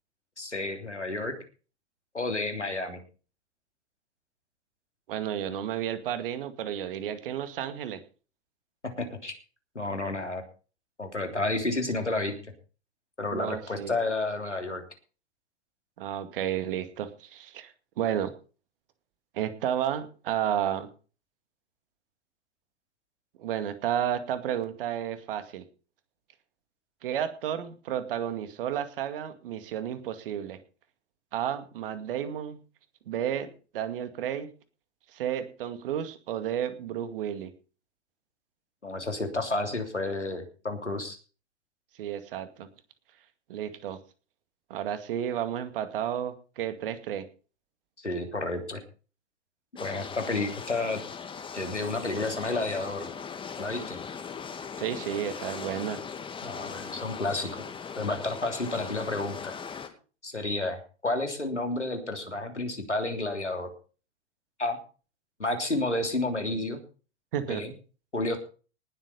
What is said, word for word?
¿De Nueva York o de Miami? Bueno, yo no me vi El Padrino, pero yo diría que en Los Ángeles. No, no, nada. No, pero estaba difícil si no te la viste. Pero la No, respuesta sí. era Nueva York. Ah, ok, listo. Bueno, esta va a... Bueno, esta, esta pregunta es fácil. ¿Qué actor protagonizó la saga Misión Imposible? A. Matt Damon. B. Daniel Craig. C. Tom Cruise o D. Bruce Willis. No, esa sí está fácil, fue Tom Cruise. Sí, exacto. Listo. Ahora sí, vamos empatados que tres tres. Sí, correcto. Bueno, esta película es de una película que se llama Gladiador. ¿La viste? Sí, sí, esa es buena. Ah, bueno, es un clásico. Pues va a estar fácil para ti la pregunta. Sería, ¿cuál es el nombre del personaje principal en Gladiador? A. Máximo Décimo Meridio. B. Julio.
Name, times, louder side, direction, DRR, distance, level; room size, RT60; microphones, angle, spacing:
voice 1, 0.4-1.3 2.1-3.0 9.0-9.3 9.7-10.4 11.0-12.3 13.2-14.8 38.8-41.2 48.0-48.8 49.8-51.0 51.5-53.1 53.6-54.0 56.4-57.6 58.0-59.5 60.2-63.7 64.6-64.8 65.4-66.8 67.5-67.7 68.1-68.4, left 2 dB, 90° left, 5 dB, 3.3 m, -31 dB
voice 2, 5.1-8.0 13.3-13.9 16.0-18.3 19.3-20.9 23.4-25.6 27.0-30.6 31.3-32.6 33.1-33.5 33.7-34.5 35.1-37.5 42.0-42.7 43.5-44.0 44.7-47.3 54.8-56.0 67.3-67.6, right 10 dB, 50° right, 11 dB, 2.2 m, -32 dB
sound 1, 49.8-59.9, left 6 dB, 15° left, 2.6 m, -39 dB
19.0 x 7.8 x 5.4 m, 0.37 s
figure-of-eight pair, 100°, 34 cm